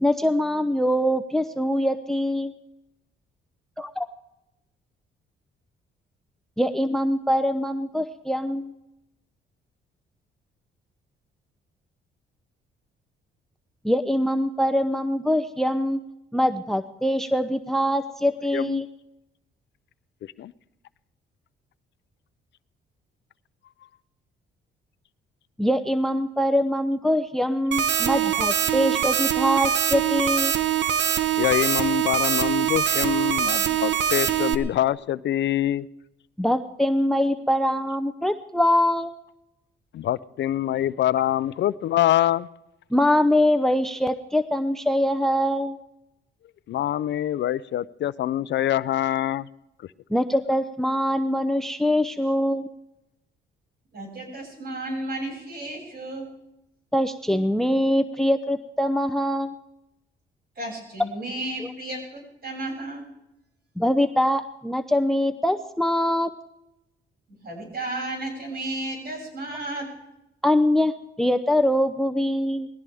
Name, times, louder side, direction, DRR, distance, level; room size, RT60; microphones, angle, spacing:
voice 1, 0.0-2.5 3.8-4.0 6.6-8.7 13.8-16.0 16.3-18.9 25.6-30.5 36.4-39.1 42.9-45.8 50.1-52.7 56.9-59.6 61.6-61.7 63.8-66.3 70.4-70.9 71.2-72.7, left 1 dB, ahead, 11 dB, 0.7 m, -23 dB
sound 1, 27.7-34.5, right 9 dB, 65° right, 1.1 m, -23 dB
voice 2, 31.4-35.9 39.9-42.5 46.7-49.5, left 12 dB, 65° left, 17 dB, 0.5 m, -25 dB
voice 3, 53.9-56.3 60.6-63.0 67.4-69.9, right 1 dB, 50° right, -1 dB, 7.0 m, -33 dB
20.0 x 16.0 x 3.5 m, 0.90 s
cardioid pair, 90°, 20 cm